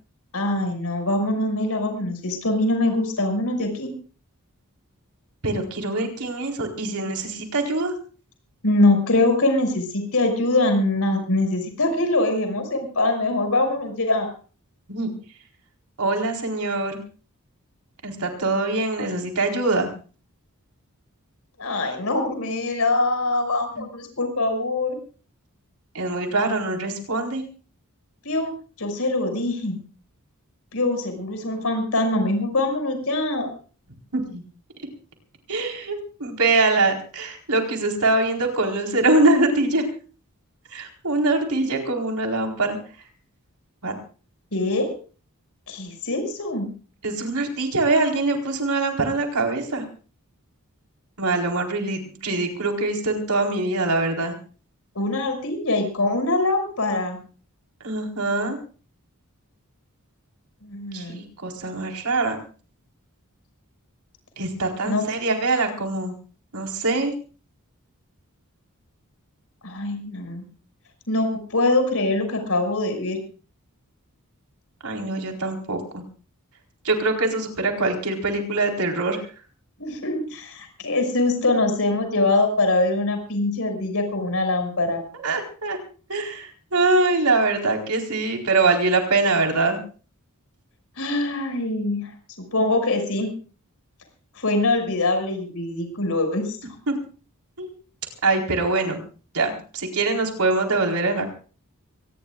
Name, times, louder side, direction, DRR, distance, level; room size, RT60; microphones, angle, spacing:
voice 1, 0.3-3.9 8.6-14.3 21.6-25.0 28.2-28.5 28.8-29.7 30.7-33.5 44.5-44.9 45.7-46.7 54.9-57.2 60.6-61.2 64.8-65.0 69.6-70.4 71.1-73.2 79.8-85.0 91.0-92.1 92.4-93.3 94.4-96.6, left 2 dB, 70° left, 5 dB, 6.1 m, -23 dB
voice 2, 5.4-7.9 14.9-15.1 16.0-17.0 18.0-19.9 23.8-23.9 25.9-27.4 34.1-34.4 35.5-39.8 40.7-42.8 43.8-43.9 47.0-49.8 51.2-54.4 57.8-58.6 60.9-62.4 64.4-66.1 66.5-67.1 74.8-76.0 76.8-79.2 85.1-85.8 86.1-89.8 96.9-97.0 97.6-97.7 98.2-99.0 99.3-101.3, right 3 dB, 80° right, 2 dB, 4.3 m, -23 dB
24.0 x 19.5 x 2.5 m, 0.38 s
head